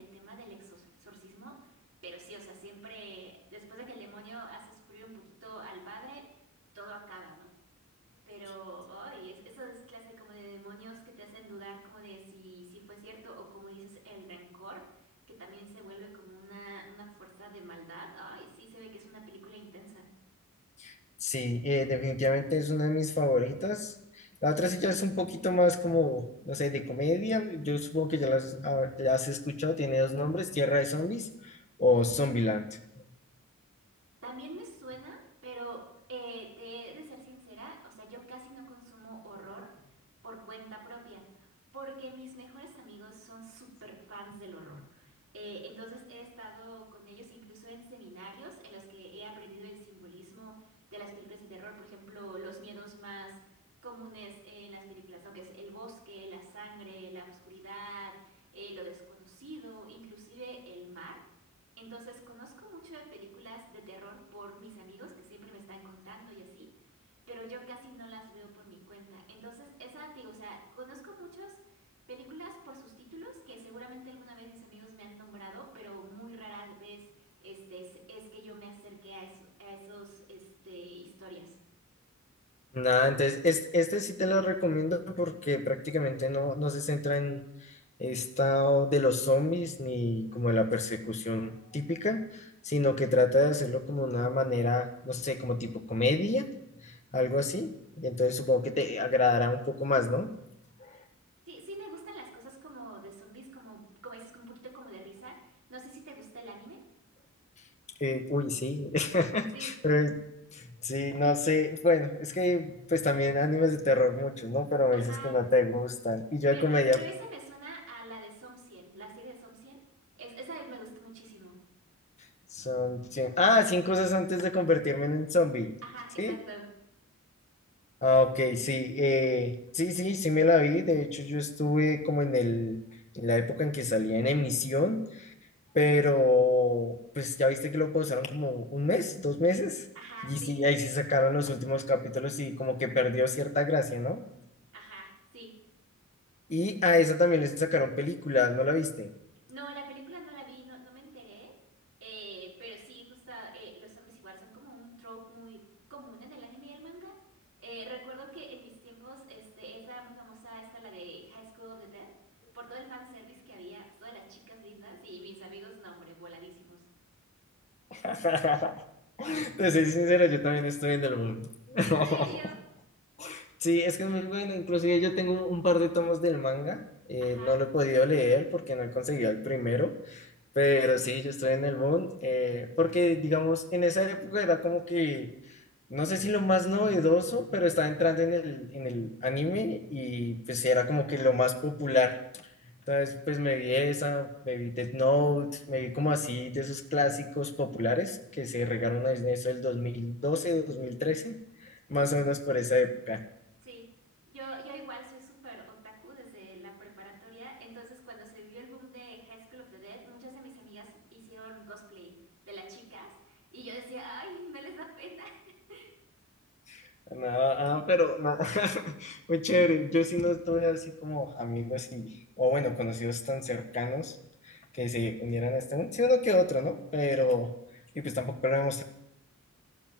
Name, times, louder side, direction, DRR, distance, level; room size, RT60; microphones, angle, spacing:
voice 1, 0.0-1.7 2.0-6.2 6.7-7.5 8.3-20.1 34.2-35.8 36.1-39.7 40.2-53.4 53.8-61.2 61.8-66.7 67.3-77.1 77.4-81.6 101.5-106.8 109.5-109.7 114.9-115.3 116.5-119.8 120.2-121.6 125.8-126.7 139.9-140.6 144.7-145.5 149.5-151.5 152.0-155.6 155.9-157.2 157.6-162.1 162.5-166.8 171.8-172.6 177.2-177.5 203.6-203.9 204.3-212.2 212.5-215.9, right 2 dB, 70° right, -3 dB, 5.7 m, -46 dB
voice 2, 21.2-23.9 24.4-31.3 31.8-32.6 82.7-87.4 88.0-96.5 96.8-97.7 98.0-100.3 108.0-110.1 110.5-117.0 122.5-125.7 126.2-126.3 128.0-132.8 133.1-135.3 135.7-139.8 140.3-144.2 146.5-149.1 167.9-168.7 169.2-172.3 173.2-176.8 177.1-180.3 180.5-185.3 185.9-192.2 192.9-201.3 201.6-203.2 216.7-216.8 217.1-222.1 222.4-224.1 224.5-227.5 227.9-228.8, left 2 dB, 35° left, 5 dB, 1.4 m, -27 dB
13.5 x 12.5 x 7.7 m, 0.78 s
head